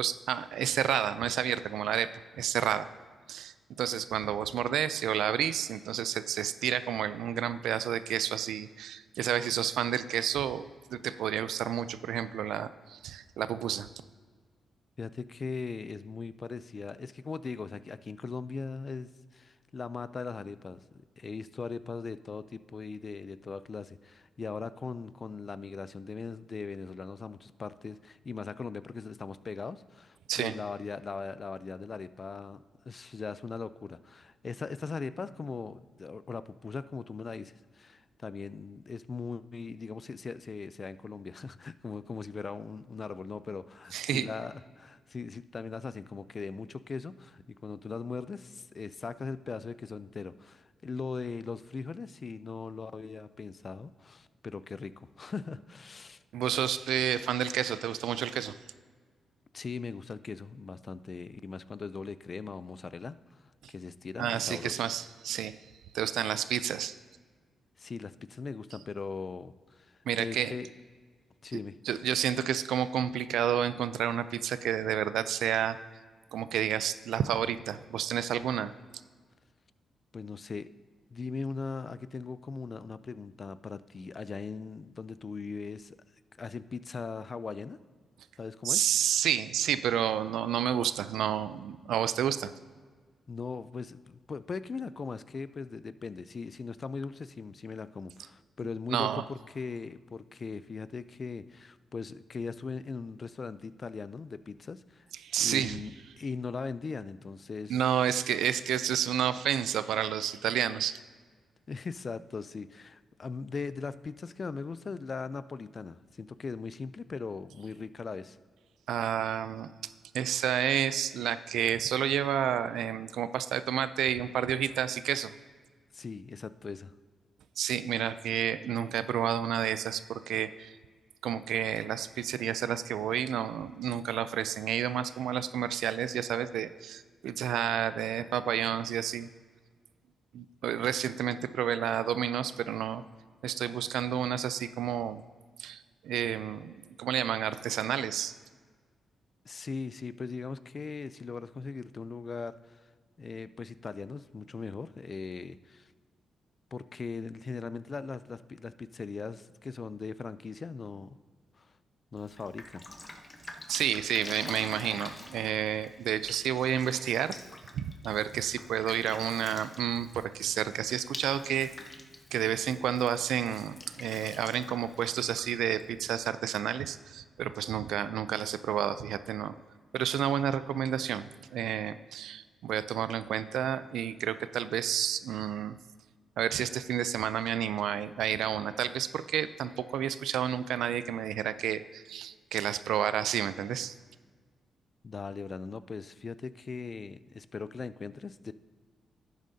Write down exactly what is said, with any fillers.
pues, ah, es cerrada, no es abierta como la arepa, es cerrada. Entonces cuando vos mordés o la abrís, entonces se, se estira como un gran pedazo de queso así. Ya sabes, si sos fan del queso, te, te podría gustar mucho, por ejemplo, la, la pupusa. Fíjate que es muy parecida. Es que como te digo, o sea, aquí, aquí en Colombia es la mata de las arepas. He visto arepas de todo tipo y de, de toda clase. Y ahora con, con la migración de, vene- de venezolanos a muchas partes y más a Colombia porque estamos pegados, Sí, pues la variedad, la, va- la variedad de la arepa es- ya es una locura. Esta- estas arepas como, o la pupusa como tú me la dices, también es muy, digamos, se, se, se- se da en Colombia, como, como si fuera un, un árbol, ¿no? Pero sí, sí, la, sí, sí, también las hacen como que de mucho queso y cuando tú las muerdes, eh, sacas el pedazo de queso entero. Lo de los frijoles sí no lo había pensado, pero qué rico. vos sos eh, fan del queso, ¿te gusta mucho el queso? Sí, me gusta el queso bastante y más cuando es doble crema o mozzarella, que se estira, Ah, sí, ¿qué es sabroso. más? Sí, te gustan las pizzas. Sí, las pizzas me gustan, pero Mira ¿qué, que qué? Sí, dime. yo, yo siento que es como complicado encontrar una pizza que de verdad sea como que digas la favorita. ¿Vos tenés alguna? Pues no sé, dime una, aquí tengo como una, una pregunta para ti. Allá en donde tú vives, ¿hacen pizza hawaiana? ¿Sabes cómo es? Sí, sí, pero no, no me gusta. No, ¿a vos te gusta? No, pues pu- puede que me la coma, es que pues de- depende. Si, si no está muy dulce, sí, sí me la como. Pero es muy loco No. porque, porque fíjate que pues que ya estuve en un restaurante italiano de pizzas Sí. y, y no la vendían. Entonces, No, es que es que esto es una ofensa para los italianos. exacto, sí. Am- De, de las pizzas que más me gusta es la napolitana. Siento que es muy simple, pero muy rica a la vez. Ah, esa es la que solo lleva em, como pasta de tomate y un par de hojitas y queso. Sí, exacto, esa. Sí, mira que nunca he probado una de esas porque como que las pizzerías a las que voy no, nunca la ofrecen. He ido más como a las comerciales, ya sabes, de Pizza Hut, de Papa John's y así. Recientemente probé la Domino's, pero no, estoy buscando unas así como, em, ¿cómo le llaman? Artesanales. Sí, sí, pues digamos que si logras conseguirte un lugar, eh, pues italiano es mucho mejor, eh, porque generalmente la- las, las, pi- las pizzerías que son de franquicia no, no las fabrican. Sí, sí, me, me imagino. Eh, de hecho, sí voy a investigar a ver que si puedo ir a una mm, por aquí cerca. Sí he escuchado que, que de vez en cuando hacen, eh, abren como puestos así de pizzas artesanales, pero pues nunca, nunca las he probado, fíjate, no. Pero es una buena recomendación. Eh, voy a tomarlo en cuenta y creo que tal vez, mm, a ver si este fin de semana me animo a, a ir a una. Tal vez porque tampoco había escuchado nunca a nadie que me dijera que, que las probara así, ¿me entendés? Dale, Brandon, no, pues fíjate que espero que la encuentres.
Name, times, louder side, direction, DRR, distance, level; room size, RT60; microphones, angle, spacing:
voice 1, 0.0-2.1 2.4-2.9 3.3-13.9 30.3-30.6 43.9-44.3 56.3-58.6 64.2-65.5 65.9-67.0 70.1-70.5 71.9-75.8 76.3-78.7 88.6-92.5 98.9-99.2 105.2-105.8 107.7-111.0 118.9-119.7 120.1-125.3 127.6-130.7 131.2-139.3 140.3-143.0 143.4-145.2 145.6-148.3 163.7-167.4 167.7-171.7 172.3-179.5 179.9-181.3 181.5-185.8 186.4-193.9, right 10 dB, 85° right, 14 dB, 0.4 m, -30 dB
voice 2, 15.0-56.2 59.5-64.8 67.8-70.7 71.4-71.8 80.1-80.7 81.1-86.0 86.4-87.8 88.4-88.9 93.3-105.1 105.4-105.9 106.2-107.7 111.7-118.4 125.9-126.9 149.5-152.8 153.2-155.9 156.7-161.2 161.6-161.7 162.1-162.8 195.0-198.5, left 4 dB, 45° left, 15 dB, 0.4 m, -40 dB
Drip, 162.2-176.2, left 2 dB, 30° left, 1.0 m, -47 dB
11.5 x 9.0 x 2.7 m, 1.5 s
cardioid pair, 75°, 0 cm